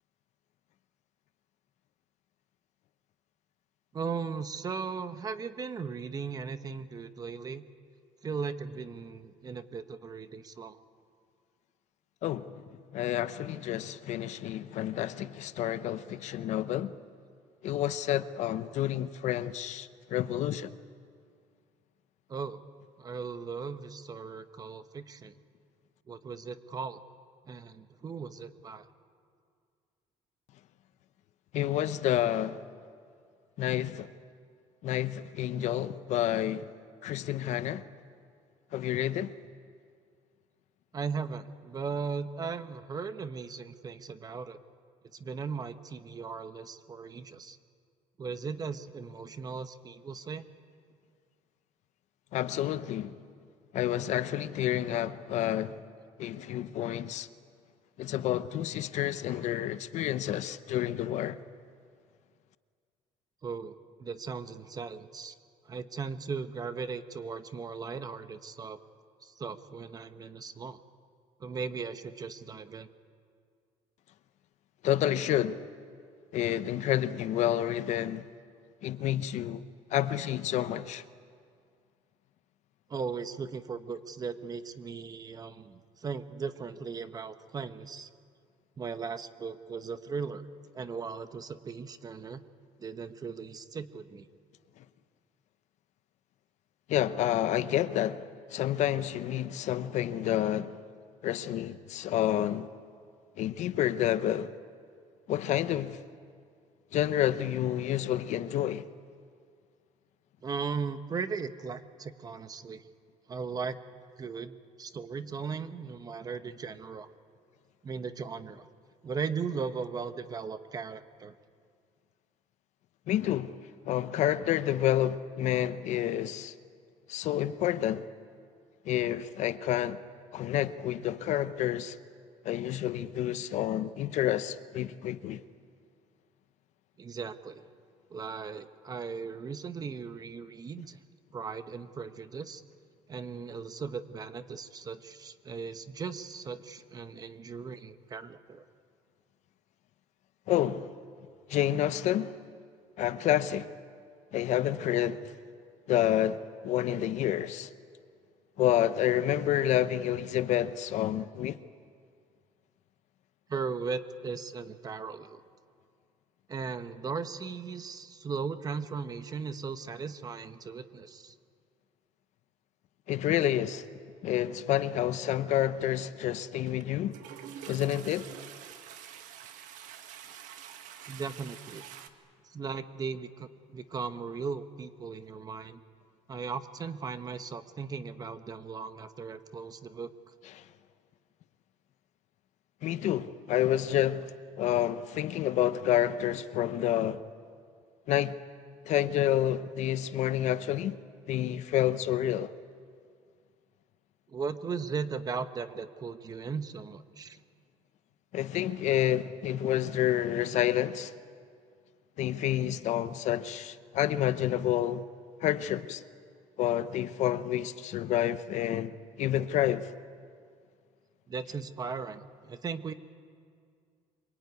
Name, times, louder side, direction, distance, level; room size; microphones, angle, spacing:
voice 1, 3.9-7.6 8.2-10.8 22.3-22.6 23.0-25.3 26.1-27.0 27.5-28.8 40.9-44.6 45.1-47.6 48.2-50.4 63.4-65.3 65.6-68.8 69.2-70.8 71.4-72.9 82.9-88.1 88.8-90.5 90.7-92.4 92.8-94.3 110.4-112.8 113.3-113.8 114.2-117.1 117.8-118.6 119.0-121.3 137.0-137.6 138.1-141.0 141.3-142.6 143.1-148.6 163.5-165.4 166.5-171.3 181.1-181.8 182.4-185.8 186.3-190.1 204.3-207.4 221.3-222.9, right 5 dB, 30° right, 1.1 m, -37 dB
voice 2, 12.9-16.9 17.6-20.7 31.5-32.6 33.6-34.1 34.8-36.7 37.0-37.8 38.7-39.3 52.3-53.2 53.7-55.8 56.2-57.3 58.0-61.4 74.8-75.6 76.3-78.3 78.8-79.6 79.9-81.0 96.9-100.8 101.2-102.7 103.4-104.5 105.3-106.0 106.9-108.9 123.1-123.5 123.8-126.5 127.1-128.0 128.9-130.0 130.3-132.0 132.4-135.4 150.5-150.9 151.5-152.3 153.0-153.7 154.3-155.2 155.9-157.7 158.6-161.6 173.1-173.8 174.2-177.1 177.7-178.3 192.8-194.3 194.6-197.2 198.1-198.4 198.9-201.0 201.3-202.5 208.3-211.1 212.2-215.0 215.4-216.0 216.6-218.9 219.2-219.9, left 12 dB, 65° left, 0.8 m, -29 dB
Toilet flush, 176.7-176.8 177.1-182.1, right 9 dB, 80° right, 1.6 m, -47 dB
24.5 x 22.5 x 9.5 m
cardioid pair, 140°, 13 cm